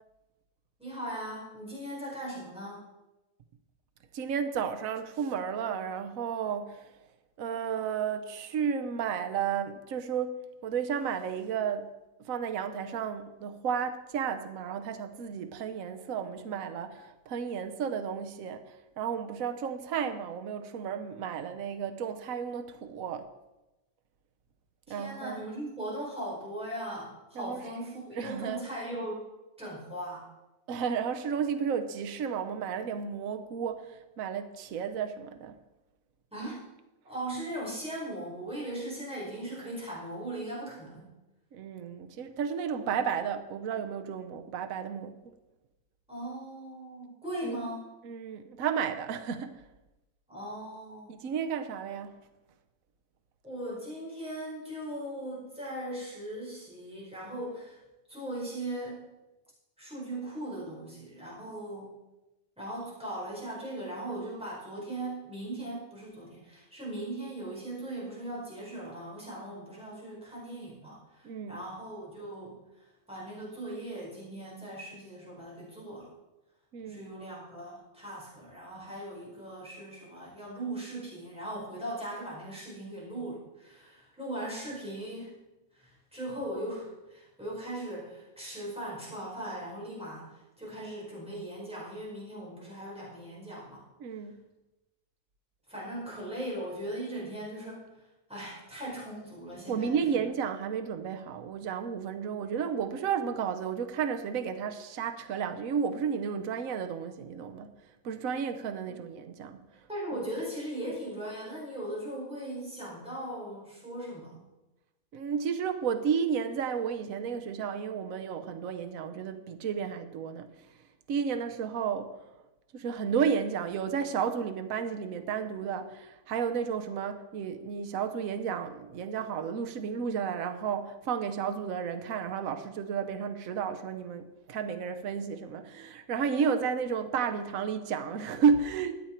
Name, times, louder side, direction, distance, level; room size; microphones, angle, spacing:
voice 1, 0.8-2.8 24.9-29.1 29.6-30.3 36.3-36.7 37.0-41.1 46.1-47.9 50.3-51.2 53.4-57.8 58.1-59.1 59.8-62.0 62.6-72.5 73.1-76.1 76.8-85.4 85.7-93.8 95.7-97.8 98.3-100.1 108.8-109.0 109.9-114.4, right 1 dB, 5° right, 4.7 m, -39 dB
voice 2, 4.1-6.8 7.4-11.9 12.3-23.3 24.9-25.4 27.4-27.6 28.1-28.6 30.7-35.5 41.5-45.2 47.4-47.6 48.0-49.6 51.1-52.1 71.2-71.6 76.7-77.0 94.0-94.3 99.7-107.7 108.0-109.6 110.1-110.2 115.1-120.5 121.1-122.1 122.7-139.0, right 7 dB, 65° right, 1.2 m, -32 dB
14.0 x 8.4 x 4.4 m
omnidirectional pair, 1.6 m